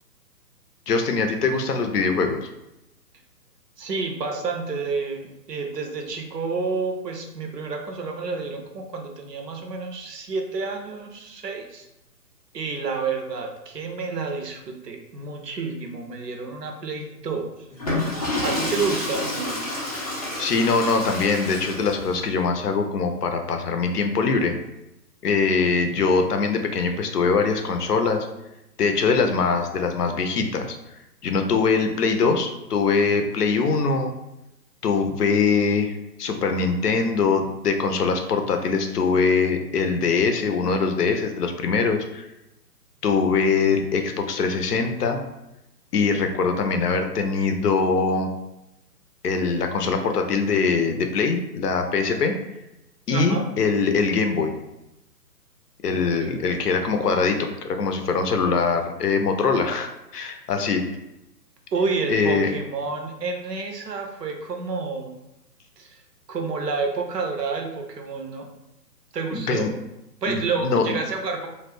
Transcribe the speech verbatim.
Justin, ¿y a ti te gustan los videojuegos? Sí, bastante. De- eh, desde chico, pues mi primera consola me la dieron como cuando tenía más o menos siete años, seis. Y la verdad que me la disfruté muchísimo. Me dieron una Play dos. ¿A ti te gusta? Sí, no, no, también. De hecho, es de las cosas que yo más hago como para pasar mi tiempo libre. Eh, yo también de pequeño pues tuve varias consolas. De hecho, de las más, de las más viejitas. Yo no tuve el Play dos, tuve Play uno, tuve Super Nintendo. De consolas portátiles tuve el D S, uno de los D S, de los primeros. Tuve el Xbox trescientos sesenta y recuerdo también haber tenido el- la consola portátil de, de Play, la P S P, y Ajá. el, el Game Boy, el, el que era como cuadradito, que era como si fuera un celular eh, Motorola, así. Uy, el Eh, Pokémon en esa fue como, como la época dorada del Pokémon, ¿no? ¿Te pues gustó? Pues lo llegaste a no, jugar.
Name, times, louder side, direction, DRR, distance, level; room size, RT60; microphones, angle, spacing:
voice 1, 0.9-2.4 20.4-24.6 25.2-28.3 28.8-30.8 31.2-34.1 34.8-35.9 36.2-42.3 43.0-45.2 45.9-48.3 49.2-52.3 53.1-54.5 55.8-60.8 62.1-62.5 69.3-69.7 70.3-70.9, left 4 dB, 70° left, 6 dB, 0.6 m, -22 dB
voice 2, 3.8-11.8 12.5-17.5 18.4-19.7 53.1-53.5 55.9-56.4 61.7-65.1 65.8-65.9 66.3-68.5 69.1-69.7 70.2-71.5, right 4 dB, 75° right, 3 dB, 0.7 m, -29 dB
Water / Toilet flush, 17.7-22.2, left 1 dB, 25° left, 0.5 m, -29 dB
2.3 x 2.0 x 3.3 m, 0.90 s
figure-of-eight pair, 135°, 49 cm